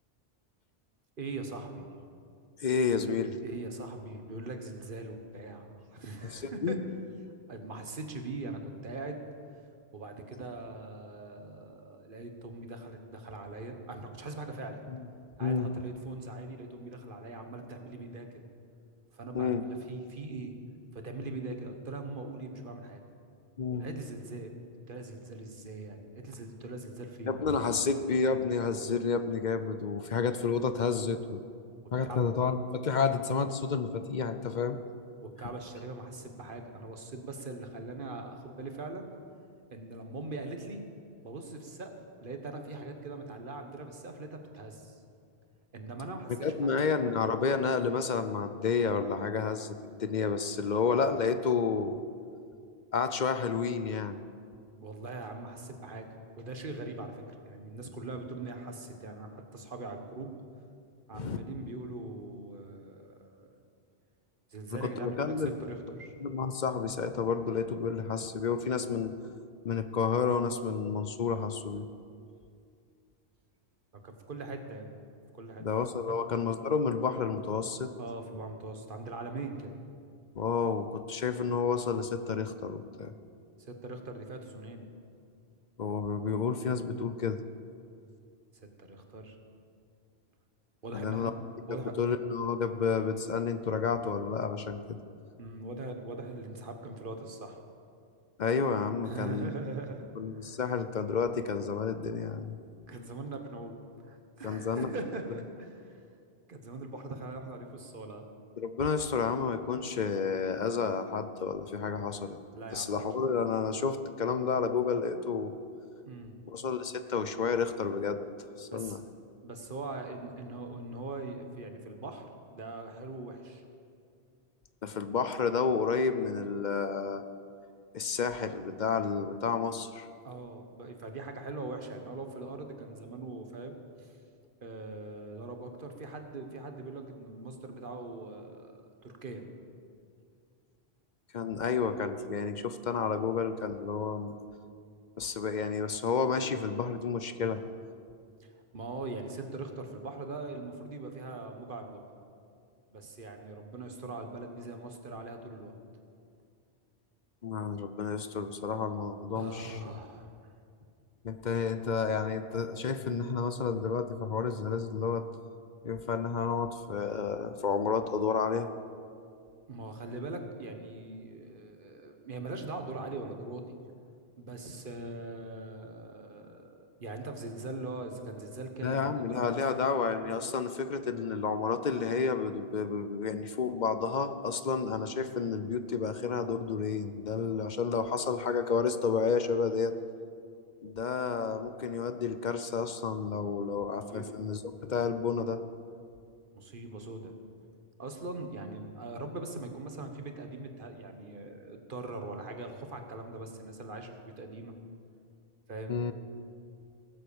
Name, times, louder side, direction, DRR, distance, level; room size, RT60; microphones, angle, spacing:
voice 1, 1.2-1.9 3.4-6.8 7.5-9.2 9.9-14.8 15.4-18.3 19.1-20.5 20.9-23.0 23.8-24.6 24.9-27.4 32.0-32.2 35.2-39.1 39.7-40.8 41.2-45.0 45.7-46.8 54.8-56.1 56.4-60.3 61.1-63.5 64.5-66.1 73.9-74.9 75.3-75.7 78.0-79.7 83.6-84.9 88.5-89.4 90.8-91.3 91.7-92.0 95.4-97.6 99.0-100.1 100.3-100.6 102.9-106.0 106.5-108.3 112.5-113.0 116.0-116.4 118.7-119.0 119.4-123.6 130.2-134.2 134.6-139.4 148.4-152.0 152.9-155.7 159.3-160.5 169.7-173.6 174.4-179.6 194.1-194.4 194.6-195.1 196.5-197.3 198.0-204.7 205.7-206.0, right 2 dB, 55° right, 5 dB, 1.4 m, -41 dB
voice 2, 2.6-3.4 6.4-6.8 14.9-15.1 15.4-15.7 19.3-19.6 23.6-23.9 27.3-31.4 31.9-34.8 46.4-49.7 50.0-52.0 52.9-54.2 61.1-61.4 64.8-65.5 66.2-69.2 69.6-71.9 75.6-77.9 80.4-83.1 85.8-87.4 90.9-91.3 91.7-95.0 98.4-99.5 100.2-102.6 104.4-104.9 108.6-112.4 112.7-115.6 116.5-118.2 118.6-119.0 124.8-127.2 127.9-130.1 141.3-144.3 145.2-147.6 157.4-159.8 161.2-165.2 165.8-168.7 178.8-190.0 190.8-195.6 205.9-206.1, left 5 dB, 50° left, 10 dB, 0.7 m, -30 dB
18.0 x 7.9 x 7.1 m, 2.3 s
omnidirectional pair, 1.1 m